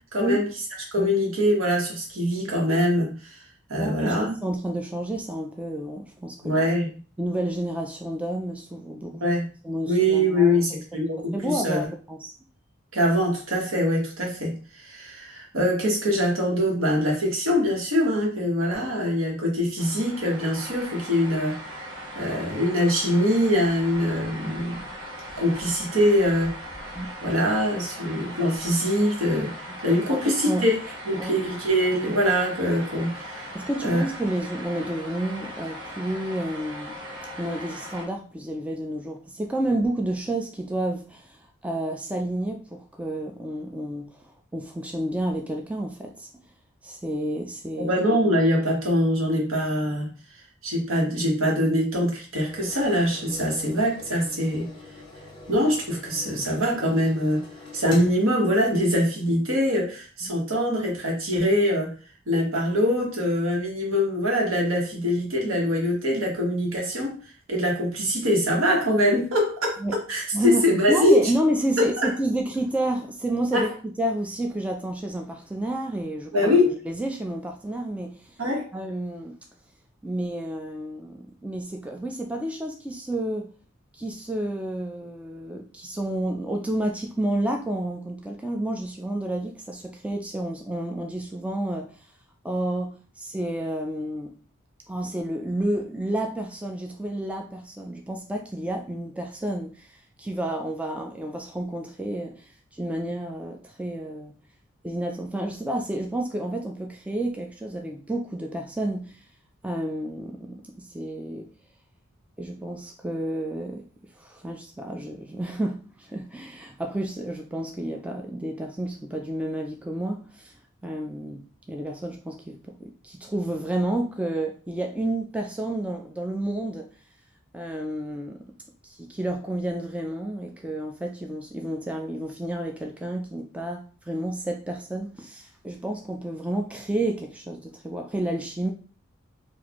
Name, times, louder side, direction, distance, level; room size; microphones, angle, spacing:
voice 1, 0.1-0.4 0.9-3.4 3.7-4.3 6.4-6.9 9.2-9.5 9.8-11.9 12.9-21.6 22.1-24.8 25.4-26.5 27.2-30.7 31.0-33.5 33.8-34.0 47.8-50.1 50.6-54.7 55.5-57.4 57.7-61.9 62.3-67.2 67.5-69.8 70.1-71.3 71.8-72.1 73.5-73.7 76.3-76.8 78.4-78.6, equal, 80° right, 1.3 m, -23 dB
voice 2, 3.8-6.6 7.2-9.2 9.6-10.6 11.3-12.3 27.0-27.2 29.7-29.8 30.1-30.2 30.5-30.7 31.2-31.4 33.5-37.0 37.4-44.1 44.5-46.3 46.8-47.9 60.2-60.3 69.8-70.0 70.3-76.5 76.9-78.3 78.7-79.4 80.0-83.5 83.9-92.0 92.4-94.3 94.9-104.4 104.8-109.2 109.6-111.5 112.4-113.8 114.2-120.5 120.8-126.9 127.5-128.4 128.8-138.7, right 1 dB, 5° right, 0.3 m, -30 dB
sound 1, 19.8-38.1, equal, 60° right, 1.2 m, -39 dB
sound 2, 52.3-59.4 59.9-60.0, left 2 dB, 25° left, 1.0 m, -44 dB
4.1 x 2.5 x 3.0 m
head